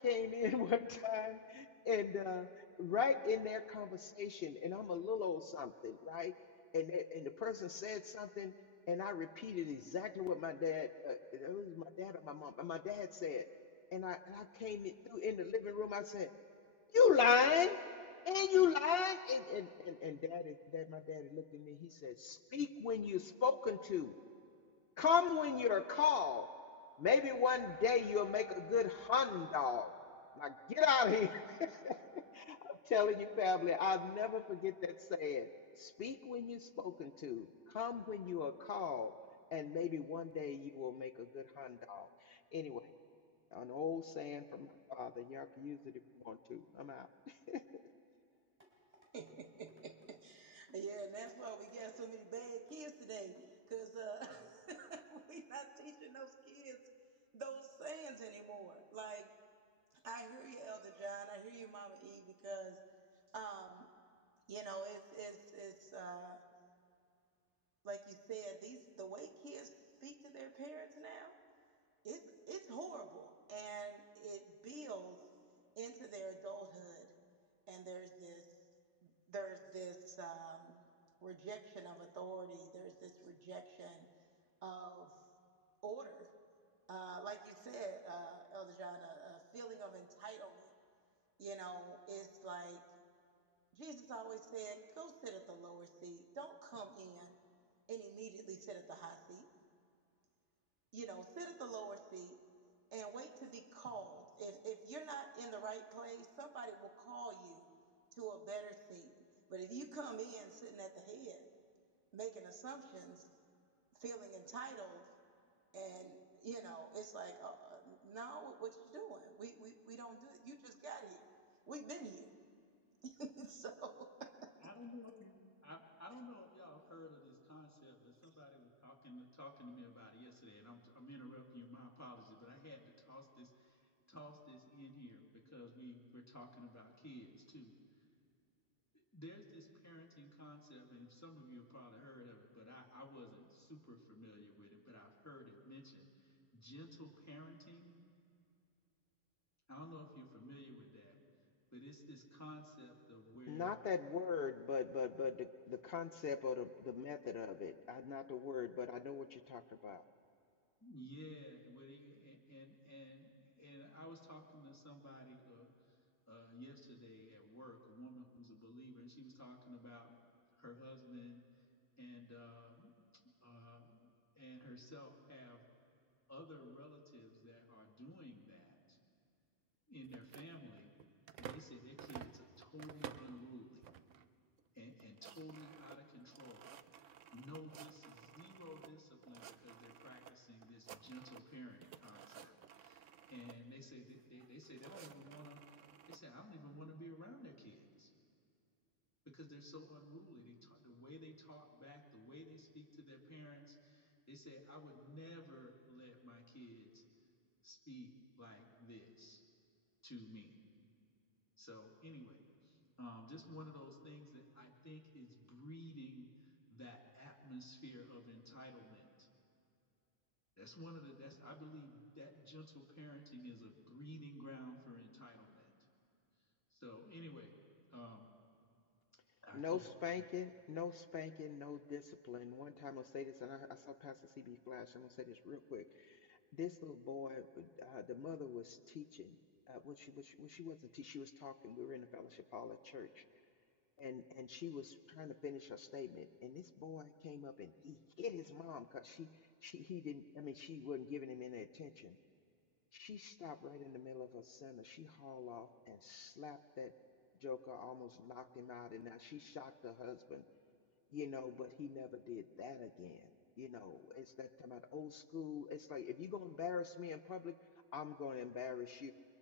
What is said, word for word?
came in one time and uh, right in their conversation, and I'm a little old something, right? And that, and the person said something, and I repeated exactly what my dad, uh, it was my dad or my mom, and my dad said, and I, and I came in through in the living room. I said, "You lying, and you lying," and and and, and daddy, dad, my daddy looked at me. He said, "Speak when you're spoken to. Come when you're called. Maybe one day you'll make a good hun dog. Now get out of here." I'm telling you, family, I'll never forget that saying. Speak when you're spoken to. Come when you are called. And maybe one day you will make a good hun dog. Anyway, an old saying from my father. Y'all can use it if you want to. I'm out. Yeah, and that's why we got so many bad kids today, because uh, we're not teaching those kids those sayings anymore. Like, I hear you, Elder John, I hear you, Mama E, because, um, you know, it's, it's, it's uh, like you said, these the way kids speak to their parents now, it's, it's horrible, and it builds into their adulthood, and there's this There's this um, rejection of authority. There's this rejection of order. Uh, like you said, uh, Elder John, a, a feeling of entitlement. You know, it's like Jesus always said, go sit at the lower seat. Don't come in and immediately sit at the high seat. You know, sit at the lower seat and wait to be called. If, if you're not in the right place, somebody will call you to a better seat. But if you come in sitting at the head, making assumptions, feeling entitled, and, you know, it's like, uh, no, what you doing? We, we, we don't do it. You just got here. We've been here. So. I don't know if you, I, I don't know if y'all heard of this concept that somebody was talking, talking to me about it yesterday, and I'm, I'm interrupting you, my apologies, but I had to toss this, toss this in here because we were talking about kids too. There's this parenting concept, and some of you have probably heard of it, but I, I wasn't super familiar with it, but I've heard it mentioned. Gentle parenting. I don't know if you're familiar with that, but it's this concept of where... Not that word, but but but the, the concept or the, the method of it. I, not the word, but I know what you're talking about. Yeah, but it, and, and, and I was talking to somebody... Uh, Uh, yesterday at work, a woman who's a believer, and she was talking about her husband and uh, uh, and herself have other relatives that are doing that in their family, and they said their kids are totally unruly and, and totally out of control. No, this is zero discipline because they're practicing this gentle parenting concept. And they say they, they, they say they don't even want to. They say I don't even want to be around their kids because they're so unruly. They talk, the way they talk back, the way they speak to their parents. They say I would never let my kids speak like this to me. So anyway, um, just one of those things that I think is breeding that atmosphere of entitlement. That's one of the. That's I believe that gentle parenting is a breeding ground for entitlement. So anyway, um, no spanking, no spanking, no discipline. One time I'll say this, and I, I saw Pastor C B Flash. I'm gonna say this real quick. This little boy, uh, the mother was teaching. Uh, when she was, when she wasn't teaching, she was talking. We were in the fellowship hall at church, and and she was trying to finish her statement. And this boy came up and he hit his mom because she she he didn't. I mean, she wasn't giving him any attention. She stopped right in the middle of her sentence. She hauled off and slapped that joker, almost knocked him out. And now she shocked her husband, you know, but he never did that again. You know, it's that time about old school. It's like, if you're going to embarrass me in public, I'm going to embarrass you.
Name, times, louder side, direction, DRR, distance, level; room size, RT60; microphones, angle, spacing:
voice 1, 0.0-6.3 6.7-8.5 8.9-13.5 13.9-16.3 16.9-17.8 18.2-24.1 25.0-26.5 27.0-29.9 30.3-35.5 35.8-39.1 39.5-42.9 43.5-47.6 153.5-160.0 229.5-239.4 239.7-243.2 244.0-249.3 249.6-252.2 252.9-256.9 257.4-260.4 261.1-263.3 263.6-267.5 267.9-269.1, left 6 dB, 60° left, 11 dB, 0.8 m, -39 dB
sound 1, 27.1-36.4 37.0-37.1, right 4 dB, 40° left, 4.2 m, -58 dB
sound 2, 48.6-49.4 49.7-50.1 50.7-50.9 51.3-52.0 52.4-52.8 53.4-53.5 53.9-54.0, right 1 dB, 30° right, 3.6 m, -65 dB
voice 2, 49.1-56.8 57.3-59.3 60.0-62.8 63.3-63.9 64.5-66.4 67.8-71.4 72.0-75.3 75.8-77.1 77.7-78.5 79.0-80.8 81.2-84.1 84.6-85.2 85.8-86.3 86.9-90.7 91.4-92.9 93.7-97.4 97.9-99.5 100.9-102.4 102.9-107.7 108.2-109.1 109.5-111.5 112.1-113.3 113.9-115.1 115.7-121.3 121.7-122.3 123.0-124.6, right 4 dB, 70° right, 6 dB, 1.5 m, -48 dB
voice 3, 124.6-125.3 125.6-138.1 138.9-147.9 149.7-151.2 151.7-153.8 160.8-166.0 166.3-170.2 170.6-171.4 172.0-172.9 173.4-174.1 174.4-175.6 176.3-179.0 179.9-180.9 181.4-183.8 184.7-186.7 187.0-198.1 199.3-207.0 207.6-208.1 208.4-209.4 210.0-210.5 211.6-219.3 220.6-225.7 226.7-227.5 227.9-228.3 229.4-229.9 230.2-230.3, left 1 dB, 15° left, 0 dB, 2.1 m, -55 dB
sound 3, 180.0-181.7 182.0-183.4 183.8-184.3 184.6-184.7 184.9-188.9 189.2-190.3 190.6-191.5 191.8-193.6 194.4-196.2, right 9 dB, 85° right, 1.0 m, -55 dB
29.5 x 22.5 x 4.4 m, 2.4 s
omnidirectional pair, 1.2 m